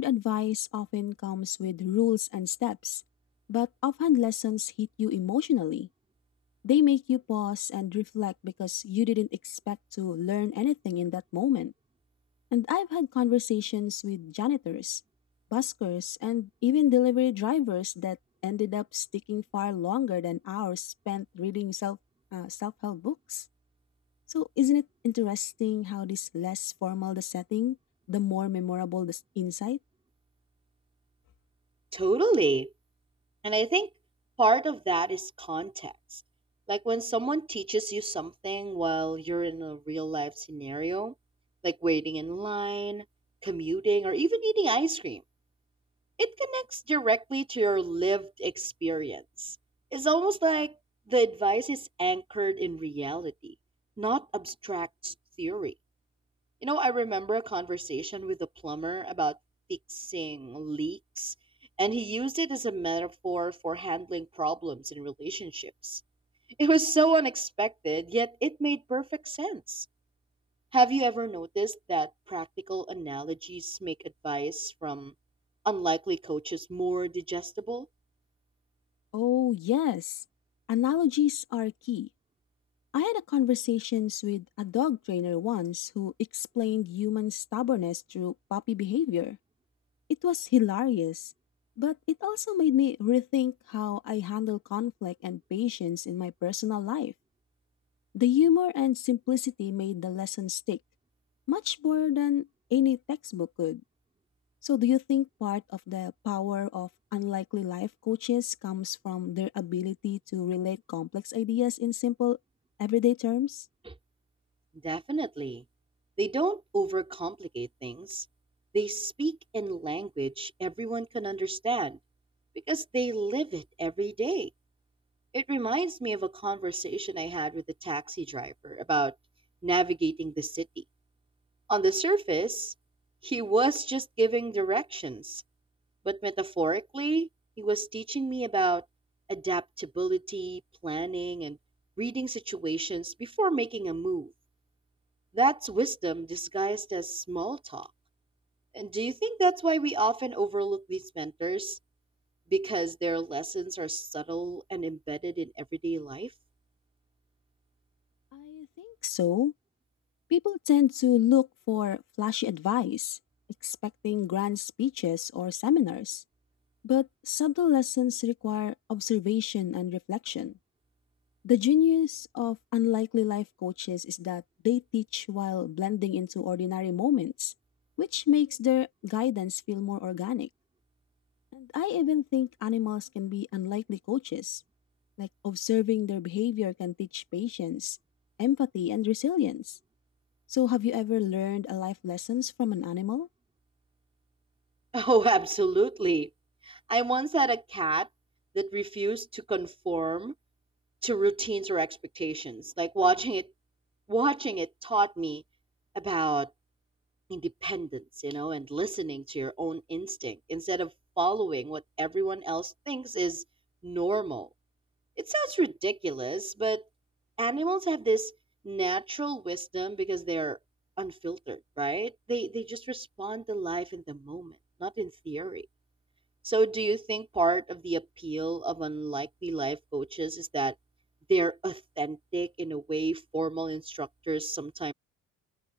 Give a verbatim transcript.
Advice often comes with rules and steps, but often lessons hit you emotionally. They make you pause and reflect because you didn't expect to learn anything in that moment. And I've had conversations with janitors, buskers, and even delivery drivers that ended up sticking far longer than hours spent reading self uh, self-help books. So isn't it interesting how this less formal the setting, the more memorable the s- insight? Totally. And I think part of that is context. Like when someone teaches you something while you're in a real life scenario, like waiting in line, commuting, or even eating ice cream, it connects directly to your lived experience. It's almost like the advice is anchored in reality, not abstract theory. You know, I remember a conversation with a plumber about fixing leaks, and he used it as a metaphor for handling problems in relationships. It was so unexpected, yet it made perfect sense. Have you ever noticed that practical analogies make advice from unlikely coaches more digestible? Oh, yes. Analogies are key. I had a conversations with a dog trainer once who explained human stubbornness through puppy behavior. It was hilarious, but it also made me rethink how I handle conflict and patience in my personal life. The humor and simplicity made the lesson stick, much more than any textbook could. So, do you think part of the power of unlikely life coaches comes from their ability to relate complex ideas in simple, everyday terms? Definitely. They don't overcomplicate things. They speak in language everyone can understand because they live it every day. It reminds me of a conversation I had with a taxi driver about navigating the city. On the surface, he was just giving directions, but metaphorically, he was teaching me about adaptability, planning, and reading situations before making a move. That's wisdom disguised as small talk. And do you think that's why we often overlook these mentors? Because their lessons are subtle and embedded in everyday life? I think so. People tend to look for flashy advice, expecting grand speeches or seminars. But subtle lessons require observation and reflection. The genius of unlikely life coaches is that they teach while blending into ordinary moments, which makes their guidance feel more organic. And I even think animals can be unlikely coaches. Like observing their behavior can teach patience, empathy, and resilience. So, have you ever learned a life lessons from an animal? Oh, absolutely. I once had a cat that refused to conform to routines or expectations. Like watching it watching it taught me about independence, you know, and listening to your own instinct instead of following what everyone else thinks is normal. It sounds ridiculous, but animals have this natural wisdom because they're unfiltered, right? They they just respond to life in the moment, not in theory. So do you think part of the appeal of unlikely life coaches is that they're authentic in a way formal instructors sometimes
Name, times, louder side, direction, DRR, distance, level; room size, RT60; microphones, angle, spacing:
voice 1, 0.0-3.0 3.5-5.9 6.6-11.7 12.5-15.0 15.5-18.2 18.4-22.0 22.3-23.4 24.3-27.8 28.1-29.8 79.1-80.2 80.7-82.1 82.9-89.4 90.2-91.3 91.8-97.1 98.1-100.8 101.5-102.5 102.7-103.8 104.6-112.4 112.8-113.6 158.3-159.5 160.3-163.2 163.6-166.2 166.8-170.5 171.4-177.5 178.0-180.5 181.5-184.6 185.2-188.0 188.4-189.7 190.5-193.3, left 12 dB, 60° left, 2.6 m, -28 dB
voice 2, 31.9-32.7 33.4-33.9 34.4-36.2 36.7-41.1 41.6-43.0 43.4-45.2 46.2-49.5 49.9-50.8 51.1-53.5 54.0-55.7 56.6-59.4 59.7-61.3 61.8-66.0 66.6-69.8 70.7-73.9 74.2-75.1 75.6-77.9 114.8-115.6 116.2-118.2 118.7-122.0 122.7-124.5 125.3-129.1 129.6-130.7 131.7-132.7 133.2-135.4 136.0-137.3 137.6-138.8 139.3-141.6 142.0-144.3 145.3-147.9 148.7-151.8 152.5-156.3 194.9-196.3 196.6-198.1 198.5-200.3 201.0-203.5 204.1-205.4 205.9-206.5 207.3-213.4 213.8-214.5 215.2-216.8 217.4-218.3 218.6-220.6 221.0-224.5 224.8-225.6 226.4-230.7 231.3-234.9, right 3 dB, 15° right, 5.2 m, -29 dB
open air
cardioid pair, 125°, 36 cm